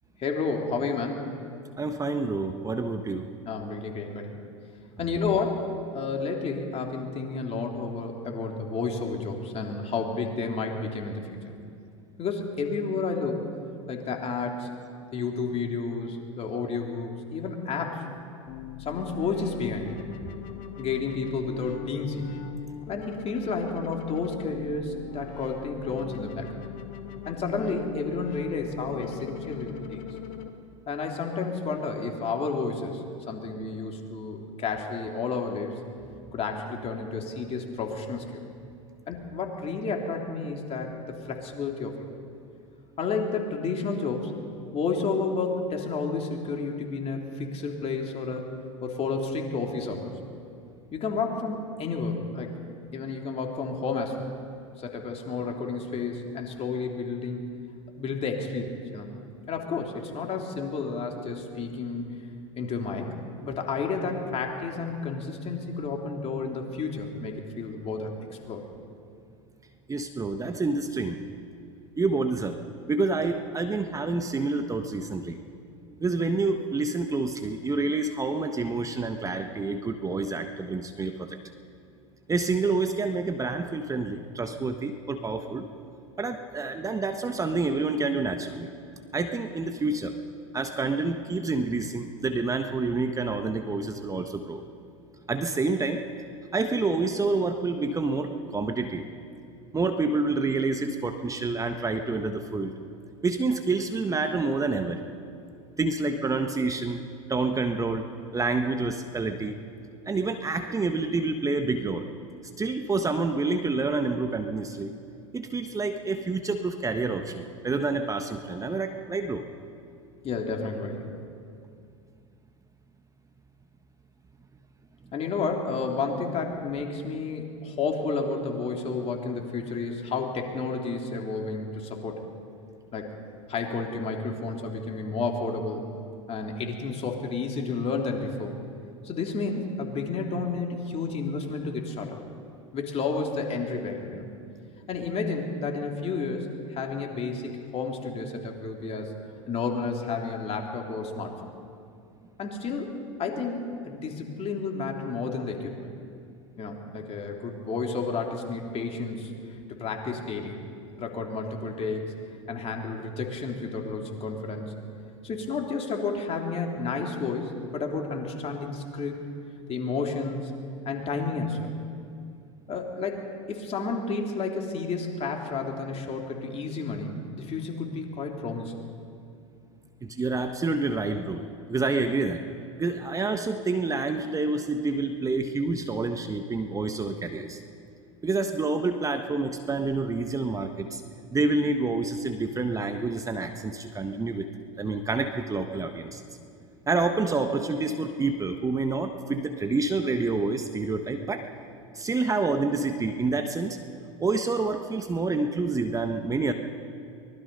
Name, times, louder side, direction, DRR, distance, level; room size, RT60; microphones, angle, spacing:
voice 1, 0.2-1.2 3.5-4.4 5.0-5.7 5.9-11.4 12.2-13.4 13.9-14.7 15.1-18.0 18.8-19.9 20.8-22.3 22.9-26.6 27.2-30.0 30.9-35.8 36.3-38.4 39.1-40.9 41.3-41.9 43.0-44.3 44.7-48.5 48.8-50.1 50.9-52.6 52.9-54.2 54.8-57.6 58.0-59.2 59.5-62.1 62.6-63.1 63.4-68.1 68.5-68.7 120.2-121.0 125.1-132.2 132.9-133.2 133.5-135.9 136.3-138.6 139.0-142.2 142.7-144.3 144.9-149.1 149.5-151.5 152.4-152.9 153.2-155.9 156.6-160.6 161.0-162.1 162.5-164.8 165.2-169.2 169.7-170.5 170.8-171.7 172.7-178.7, left 4 dB, 35° left, 2 dB, 3.3 m, -31 dB
voice 2, 1.8-3.3 5.0-5.2 69.9-71.2 72.0-72.6 72.9-75.4 76.0-81.4 82.3-85.7 86.2-88.7 89.1-90.1 90.5-94.6 95.3-96.0 96.5-99.1 99.7-102.7 103.2-105.0 105.8-107.0 107.3-108.1 108.3-109.6 110.0-112.1 112.6-114.9 115.3-119.4 180.0-181.4 181.7-182.4 182.8-187.6 188.2-191.0 191.3-194.5 194.8-196.2 196.9-201.4 201.9-203.8 204.2-206.5, right 3 dB, 20° right, 6 dB, 1.3 m, -28 dB
sound 1, 18.5-30.5, left 10 dB, 55° left, 1.8 m, -40 dB
24.0 x 19.5 x 5.5 m, 2.4 s
hypercardioid pair, 80°, 17 cm